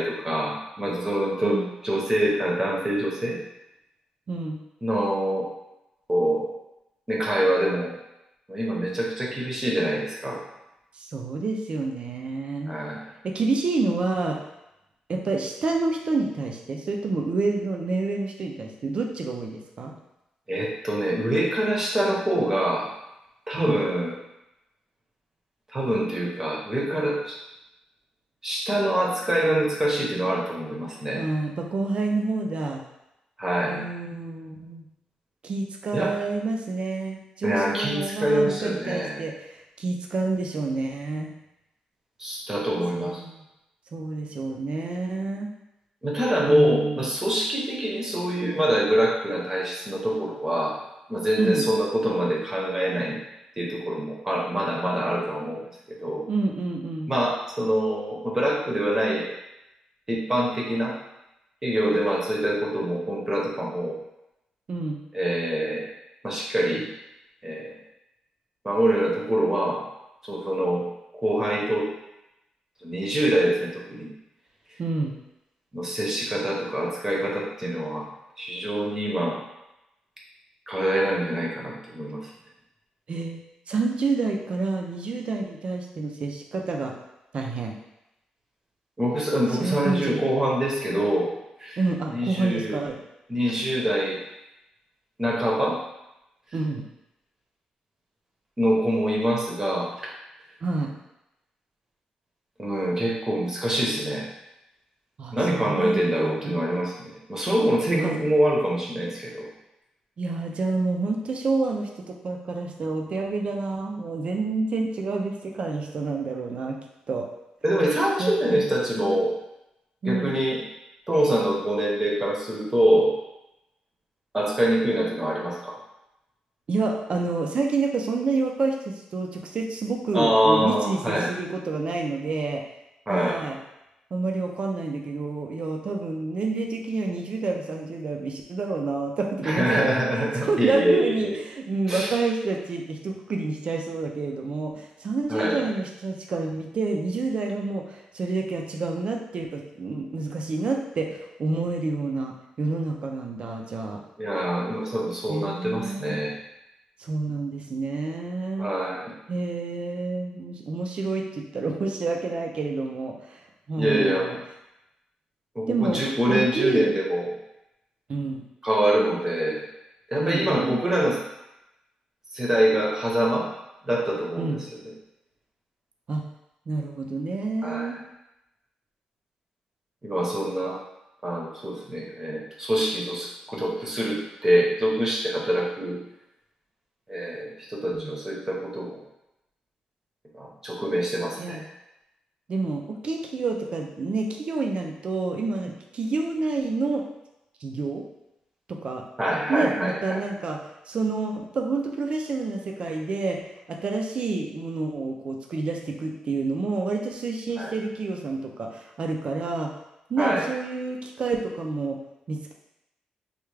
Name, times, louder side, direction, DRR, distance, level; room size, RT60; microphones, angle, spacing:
voice 1, 0.0-3.4 4.8-5.5 6.1-6.5 7.1-7.9 8.5-10.4 12.7-13.1 20.5-22.9 23.5-24.1 25.7-27.4 28.4-31.2 33.4-33.8 35.9-36.1 37.4-39.2 42.2-43.2 46.0-50.8 51.1-53.2 53.6-55.6 56.0-56.2 57.1-59.3 60.1-60.9 61.6-64.0 65.1-65.9 66.2-66.9 67.4-67.7 68.6-69.8 70.2-70.9 71.2-71.9 72.8-74.1 75.7-78.1 78.4-79.4 80.7-82.2 89.0-91.3 91.6-91.8 92.1-92.8 93.3-94.2 95.2-95.8 98.6-100.1 102.6-104.3 105.3-109.5 117.6-119.3 120.0-120.6 121.1-123.2 124.3-125.8 130.1-131.3 133.1-133.4 139.4-141.4 141.9-142.1 145.3-145.6 154.2-156.3 158.6-159.1 163.8-164.3 165.5-167.3 168.6-169.6 170.1-171.2 172.3-173.5 173.8-174.6 177.6-177.9 180.0-180.8 181.2-186.0 187.1-189.0 190.3-191.6 199.2-200.2 207.6-207.7 210.2-210.5, right 1 dB, 20° right, -3 dB, 0.8 m, -25 dB
voice 2, 4.3-4.6 10.9-12.8 13.2-14.4 15.1-19.9 23.6-23.8 31.1-32.8 33.6-34.8 35.4-41.3 42.9-43.3 43.9-45.5 46.5-47.1 51.4-51.6 56.3-57.1 64.7-65.0 74.8-75.1 83.1-83.4 83.7-86.9 87.3-87.8 89.5-90.2 91.8-93.0 96.5-96.8 100.6-100.9 105.2-106.6 108.0-108.2 110.2-116.8 117.1-117.3 118.2-118.7 120.0-120.3 126.7-132.6 133.1-133.6 134.1-154.0 155.3-156.2 157.0-158.7 159.3-163.4 163.7-164.4 165.7-166.0 166.3-166.9 168.1-168.4 170.2-170.7 174.4-174.6 176.1-176.2 176.7-178.0 187.9-188.2 191.4-191.6 192.5-197.0 197.6-198.0 198.7-199.0 199.5-200.6 200.9-209.7 210.1-212.0 212.3-212.5, right 3 dB, 50° right, 2 dB, 0.4 m, -28 dB
3.4 x 2.3 x 3.2 m, 0.90 s
cardioid pair, 125°, 3 cm